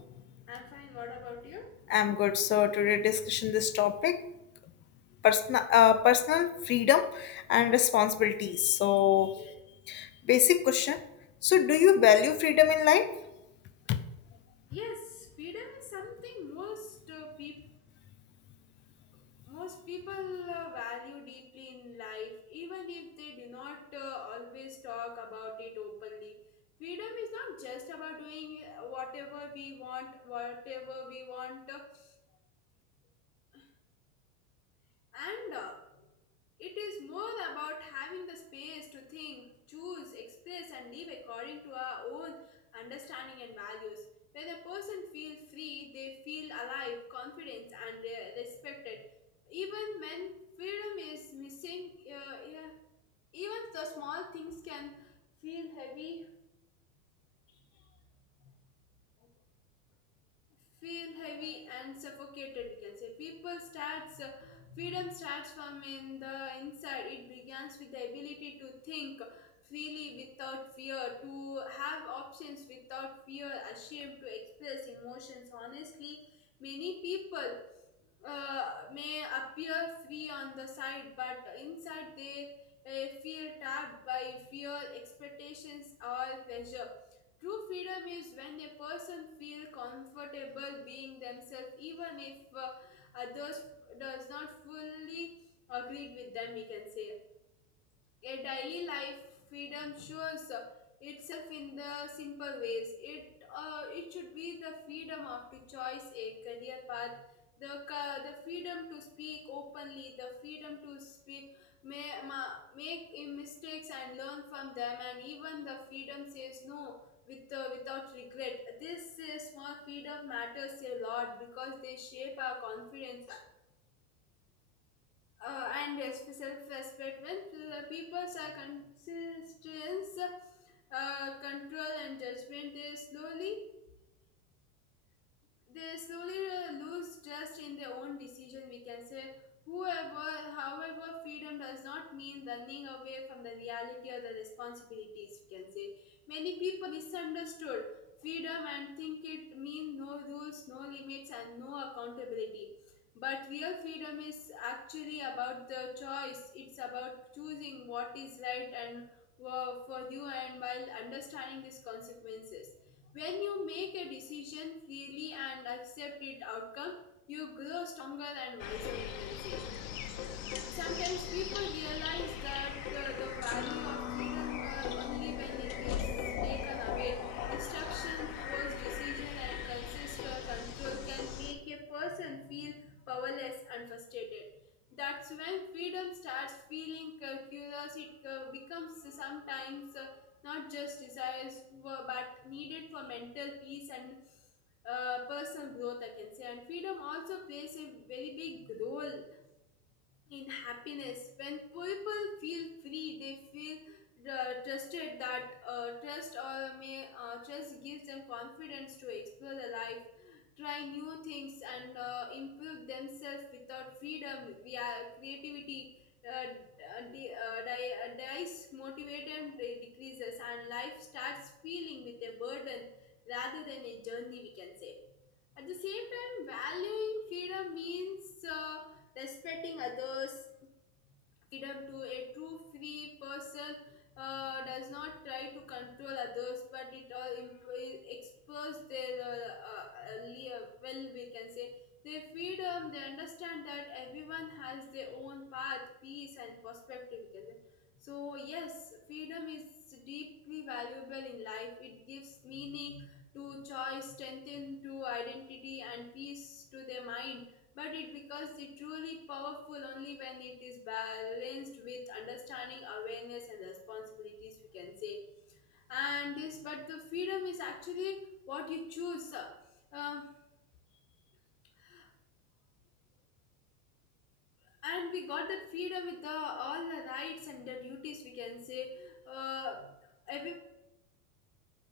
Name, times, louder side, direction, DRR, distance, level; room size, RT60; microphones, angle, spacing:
voice 1, 0.5-1.7 9.4-9.5 14.7-17.6 19.5-26.3 26.8-32.1 33.5-33.7 35.1-35.8 36.6-44.0 44.3-49.0 49.5-52.7 53.3-55.1 55.4-56.3 57.5-57.8 60.8-77.5 78.2-82.5 82.8-86.9 87.4-95.3 95.7-97.2 98.2-100.6 101.0-107.2 107.6-116.9 117.3-123.4 125.4-133.6 135.7-139.3 139.7-147.8 148.2-152.7 153.1-159.0 159.4-166.9 167.3-169.6 170.7-184.5 184.9-194.2 194.8-199.4 200.3-224.9 225.6-230.4 231.5-241.7 242.0-247.6 248.0-249.6 249.9-257.4 257.7-265.2 265.7-268.2 268.5-269.5 269.9-270.3 271.8-272.1 274.8-280.5, left 6 dB, 80° left, -2 dB, 1.5 m, -42 dB
voice 2, 1.9-4.2 5.2-9.3 9.9-11.0 11.4-13.1 13.9-14.0, left 11 dB, 25° left, 12 dB, 0.5 m, -24 dB
sound 1, 168.6-181.5, left 9 dB, 60° left, 1.0 m, -39 dB
9.1 x 3.6 x 6.0 m, 0.92 s
supercardioid pair, 125°, 43 cm